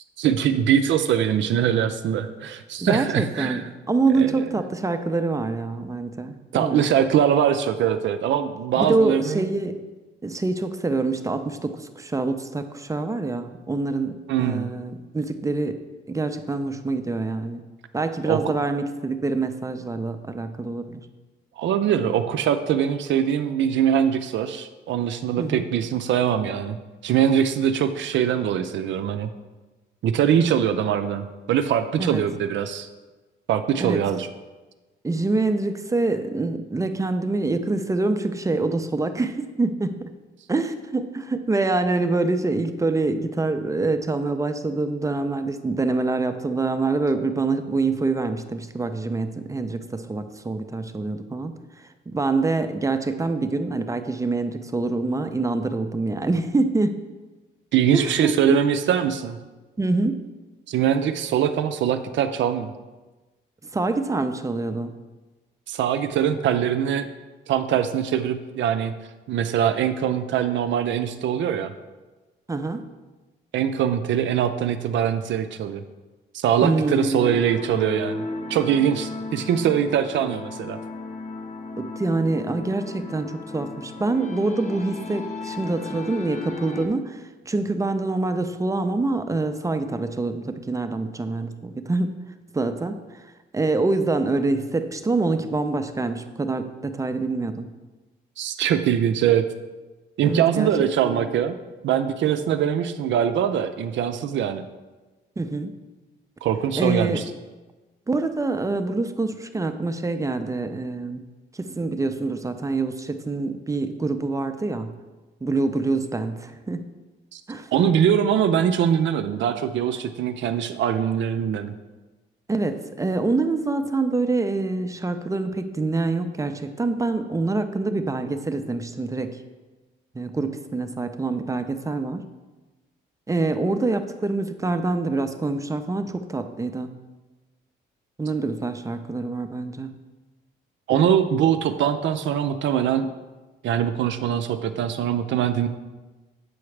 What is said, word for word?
Be Beatles da benim için öyle aslında. Gerçekten. Ama onun çok tatlı şarkıları var ya bence. Tatlı Bilmiyorum. şarkılar var çok, evet evet. Ama Bir de o bazılarının şeyi şeyi çok seviyorum işte altmış dokuz kuşağı, Woodstock kuşağı var ya onların e, hmm, müzikleri gerçekten hoşuma gidiyor yani. Belki biraz da o, vermek istedikleri mesajlarla alakalı olabilir. olabilir. O kuşakta benim sevdiğim bir Jimi Hendrix var. Onun dışında Hı da hı. pek bir isim sayamam yani. Jimi Hendrix'i de çok şeyden dolayı seviyorum hani. Gitarı iyi çalıyor adam harbiden. Böyle farklı çalıyor Evet. bir de biraz. Farklı çalıyor Evet. azıcık. Jimi Hendrix'e ile kendimi yakın hissediyorum çünkü şey o da solak. Ve yani hani böyle şey ilk böyle gitar e, çalmaya başladığım dönemlerde işte denemeler yaptığım dönemlerde böyle bir bana bu infoyu vermiş demişti ki bak Jimi Hendrix de solaktı, sol gitar çalıyordu falan. Ben de gerçekten bir gün hani belki Jimi Hendrix oluruma inandırıldım yani. İlginç bir şey söylememi ister misin? Hı hı. Jimi Hendrix solak ama solak gitar çalmıyor. Sağ gitar mı çalıyordu? Sağ gitarın tellerini tam tersine çevirip, yani mesela en kalın tel normalde en üstte oluyor ya. Hı hı. En kalın teli en alttan itibaren dizerek çalıyor. Sağlak gitarı sol Hmm. eliyle çalıyor yani. Çok ilginç. Hiç kimse öyle gitar çalmıyor mesela. Yani a, gerçekten çok tuhafmış. Ben bu arada bu hisse şimdi hatırladım niye kapıldığımı. Çünkü ben de normalde solağım ama e, sağ gitarla çalıyordum. Tabii ki nereden bulacağım yani sol gitar zaten. E, o yüzden öyle hissetmiştim ama onunki bambaşkaymış. Bu kadar detaylı bilmiyordum. Çok ilginç, evet. Evet İmkansız öyle gerçekten. çalmak ya. Ben bir keresinde denemiştim galiba da imkansız yani. Hı hı. Korkunç zor gelmişti. E, Bu arada e, blues konuşmuşken aklıma şey geldi. E, kesin biliyorsundur zaten Yavuz Çetin'in bir grubu vardı ya. Blue Blues Band. Onu biliyorum ama ben hiç onu dinlemedim. Daha çok Yavuz Çetin'in kendi albümlerini dinledim. Evet, e, onların zaten böyle e, şarkılarını pek dinleyen yok gerçekten. Ben onlar hakkında bir belgesel izlemiştim direkt. E, grup ismine sahip olan bir belgesel var. E, orada yaptıkları müziklerden de biraz koymuşlar falan çok tatlıydı. Onların da güzel şarkıları var bence. Onu bu toplantıdan sonra muhtemelen, yani bu konuşmadan, sohbetten sonra muhtemelen din-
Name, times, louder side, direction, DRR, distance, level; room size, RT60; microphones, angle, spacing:
voice 1, 0.2-3.6 4.2-4.5 6.5-9.4 14.3-14.7 18.3-18.4 21.6-26.8 27.0-29.3 30.0-32.9 33.5-34.3 57.7-59.4 60.7-62.7 65.7-67.1 67.5-68.9 69.3-71.7 73.5-75.8 76.3-78.2 78.5-80.8 98.4-99.4 100.2-101.6 101.8-104.6 106.4-107.2 117.3-117.4 117.7-121.7 140.9-143.1 143.6-145.7, right 9 dB, 70° right, 9 dB, 0.4 m, -22 dB
voice 2, 2.8-6.9 8.8-9.8 10.2-15.8 16.1-17.6 17.9-21.0 25.4-25.6 32.0-32.2 33.8-34.1 35.0-40.1 40.5-57.0 57.9-58.6 59.8-60.2 63.7-64.9 72.5-72.8 76.6-77.4 81.8-92.2 92.5-97.7 100.2-100.7 101.0-101.3 105.4-105.7 106.8-107.2 108.1-111.2 111.5-114.9 115.4-116.9 117.5-117.7 122.5-129.4 130.1-132.3 133.3-136.9 138.2-140.0, right 3 dB, 15° right, 8 dB, 0.5 m, -25 dB
sound 1, 77.2-86.9, left 3 dB, 35° left, 0.8 m, -35 dB
7.8 x 4.7 x 3.2 m, 1.2 s
cardioid pair, 90°, 20 cm